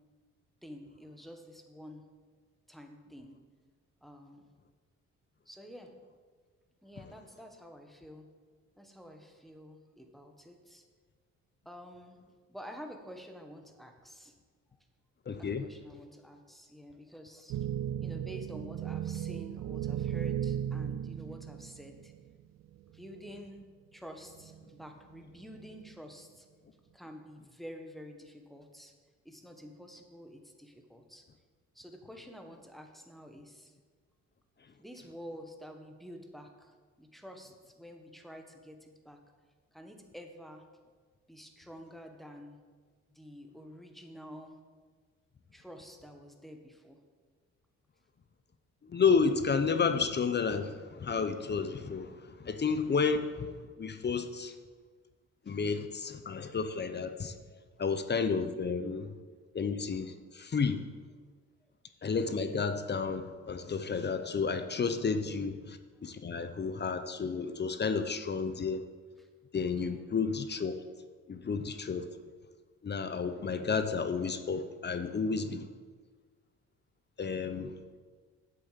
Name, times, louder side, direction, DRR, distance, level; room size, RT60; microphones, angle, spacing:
voice 1, 0.6-2.1 2.7-3.5 4.0-4.5 5.4-5.9 6.8-8.3 8.8-10.9 11.6-12.2 12.5-14.4 15.4-17.7 18.0-22.1 22.9-23.6 23.9-26.5 26.9-28.9 29.2-31.2 31.7-33.8 34.8-39.2 39.7-40.7 41.3-42.6 43.1-44.6 45.5-47.0 65.4-65.5 69.2-69.3 69.8-70.1, equal, ahead, 4 dB, 1.5 m, -49 dB
voice 2, 15.3-15.7 48.8-53.5 53.8-54.5 55.5-57.3 57.8-59.1 59.5-60.9 62.0-68.8 69.5-70.7 71.3-72.1 72.8-75.7 77.2-77.7, left 5 dB, 35° left, 9 dB, 0.8 m, -31 dB
sound 1, 17.5-22.3 23.0-23.1 24.3-24.8 25.5-25.9, right 10 dB, 60° right, 0.5 m, -36 dB
8.3 x 7.8 x 7.5 m, 1.5 s
cardioid pair, 90°, 30 cm